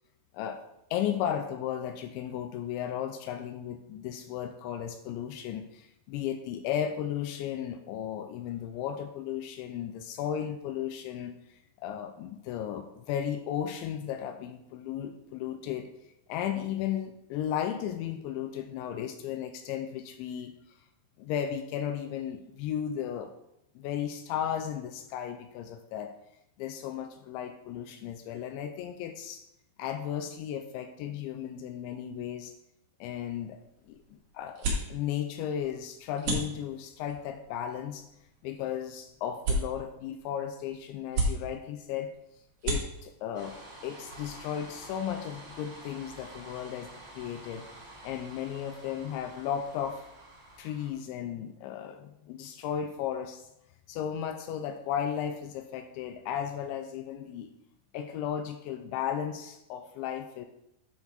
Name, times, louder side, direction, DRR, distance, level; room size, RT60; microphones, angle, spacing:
voice 1, 0.9-11.3 11.8-15.9 16.3-20.5 21.2-23.3 23.8-26.1 26.6-29.4 29.8-32.5 33.0-33.6 33.9-34.0 34.3-38.1 38.4-42.1 42.6-47.7 48.0-50.1 50.6-53.5 53.9-57.5 57.9-60.5, left 9 dB, 85° left, 6 dB, 2.8 m, -35 dB
sound 1, 33.2-44.7, right 1 dB, 55° right, 3.9 m, -37 dB
sound 2, 43.3-50.9, right 1 dB, 20° right, 2.3 m, -49 dB
9.8 x 6.6 x 4.0 m, 0.83 s
omnidirectional pair, 5.5 m